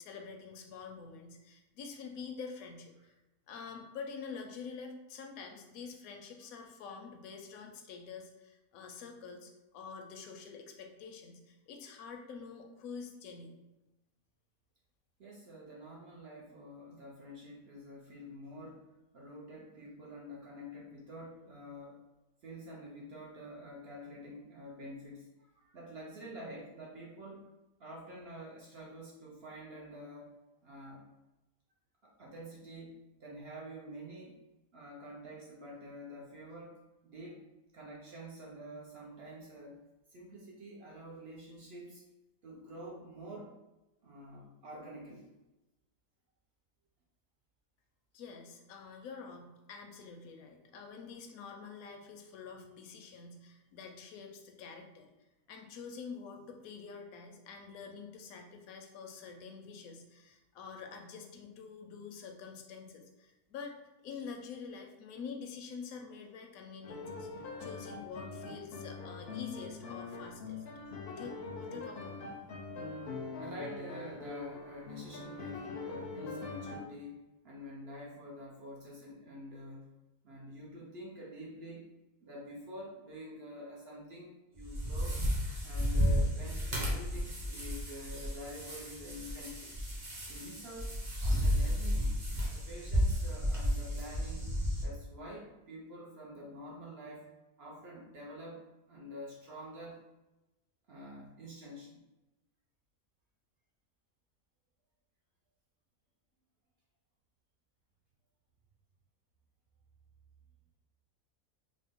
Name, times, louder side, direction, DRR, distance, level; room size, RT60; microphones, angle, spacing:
voice 1, 0.0-3.2 3.5-13.5 48.1-55.1 55.5-72.3, left 5 dB, 80° left, 4 dB, 1.0 m, -47 dB
voice 2, 15.2-22.0 22.4-27.5 27.8-30.4 30.6-31.0 32.0-34.4 34.7-36.8 37.0-37.4 37.7-39.8 40.1-42.0 42.4-43.6 44.0-45.3 73.4-79.9 80.2-81.9 82.2-85.2 85.6-89.7 90.3-92.2 92.5-94.5 94.8-97.3 97.6-100.0 100.9-102.0, equal, 60° right, -3 dB, 0.7 m, -47 dB
sound 1, 66.8-76.8, left 3 dB, 65° left, 0.6 m, -43 dB
sound 2, 84.6-94.8, equal, 35° right, 1.0 m, -33 dB
3.7 x 2.1 x 3.5 m, 1.0 s
omnidirectional pair, 1.5 m